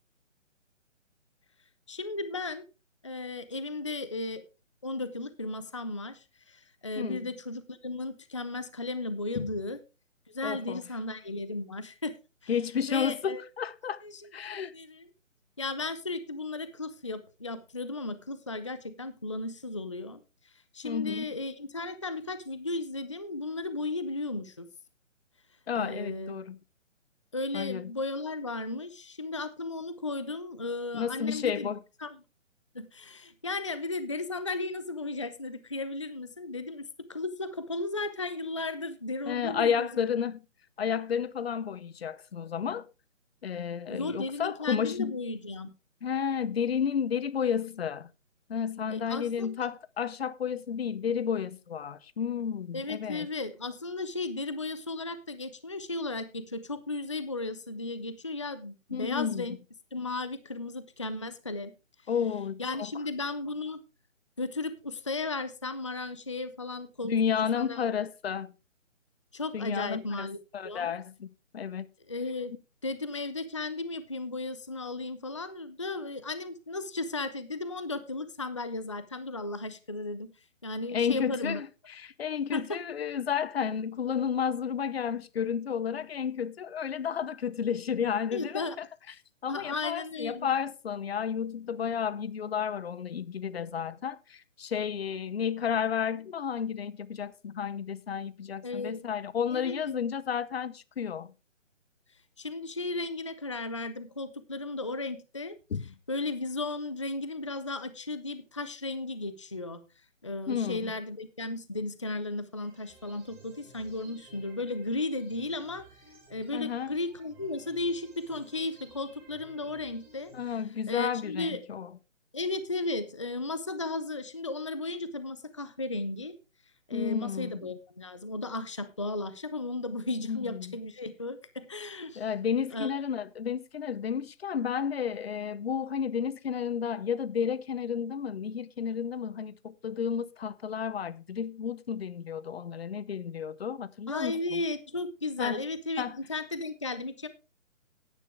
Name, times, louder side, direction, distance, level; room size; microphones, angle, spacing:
voice 1, 1.9-2.6 3.0-4.4 4.8-9.8 10.3-12.2 12.9-13.4 14.0-15.1 15.6-20.2 20.7-24.7 25.8-26.4 27.3-31.7 32.0-32.2 32.7-39.9 43.9-45.7 48.9-49.5 52.7-59.6 59.9-61.7 62.6-63.8 64.4-67.1 67.5-67.8 69.3-70.4 70.6-70.9 72.1-72.5 72.8-80.3 80.6-81.6 82.5-82.6 88.3-88.8 89.5-90.5 98.6-99.0 99.5-100.0 102.4-105.6 106.1-109.8 110.2-115.9 116.3-120.3 120.9-121.6 122.3-126.4 126.9-132.3 132.7-132.9 144.1-147.3, left 2 dB, 25° left, 0.5 m, -35 dB
voice 2, 10.4-10.8 12.5-14.0 14.3-14.7 20.8-21.3 25.7-26.6 27.5-27.9 30.9-31.8 39.3-40.4 40.8-42.9 43.4-45.2 46.0-48.1 48.5-53.3 58.9-59.5 62.1-62.9 67.0-68.5 69.5-70.3 70.5-71.3 71.5-71.9 80.9-88.9 89.4-101.3 105.7-105.9 110.5-110.9 116.5-116.9 120.3-121.9 126.9-127.7 130.2-130.8 132.1-144.6 145.4-145.6 146.0-146.2, left 7 dB, 50° left, 0.8 m, -32 dB
sound 1, 112.5-120.5, right 2 dB, 10° right, 6.5 m, -55 dB
12.0 x 10.0 x 3.4 m
hypercardioid pair, 160°, 38 cm